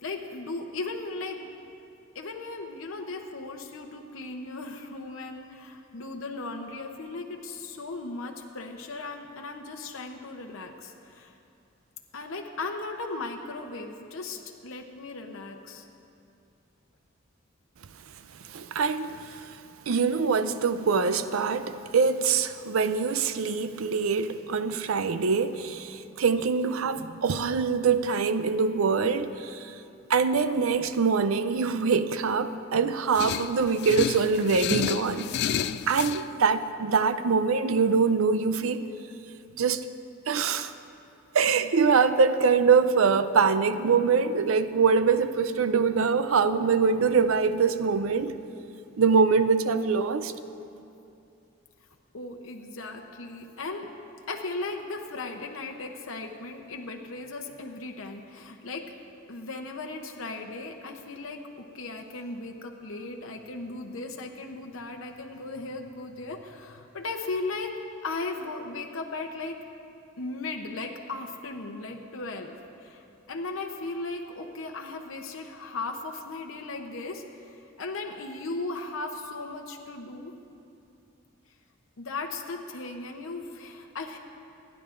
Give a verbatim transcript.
Like, do even like even if you know they force you to clean your room and do the laundry, I feel like it's so much pressure, and, and I'm just trying to relax. I like I'm not a microwave. Just let me relax. And you know what's the worst part? It's when you sleep late on Friday, thinking you have all the time in the world, and then next morning you wake up and half of the weekend is already gone. And that that moment you don't know, you feel just you have that kind of uh, panic moment, like what am I supposed to do now? How am I going to revive this moment, the moment which I've lost? Oh, exactly. And I feel like the Friday night excitement, it betrays us every time. Like, whenever it's Friday, I feel like, okay, I can wake up late, I can do this, I can do that, I can go here, go there. But I feel like I wo- wake up at like mid, like afternoon, like twelve. And then I feel like, okay, I have wasted half of my day like this. And then you have so much to do. That's the thing. And you, I,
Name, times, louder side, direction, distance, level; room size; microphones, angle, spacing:
voice 1, 0.0-1.5 2.1-11.4 12.1-15.8 52.1-53.9 54.3-58.9 59.3-67.8 68.0-69.6 70.2-80.3 82.0-84.2, left 3 dB, 70° left, 0.8 m, -37 dB
voice 2, 18.5-19.5 19.9-29.8 30.1-38.8 39.6-39.8 40.3-40.7 41.3-48.4 49.0-50.3, right 5 dB, 85° right, 0.5 m, -24 dB
WC paper, 33.1-36.2, left 9 dB, 55° left, 0.3 m, -30 dB
27.0 x 10.5 x 2.5 m
head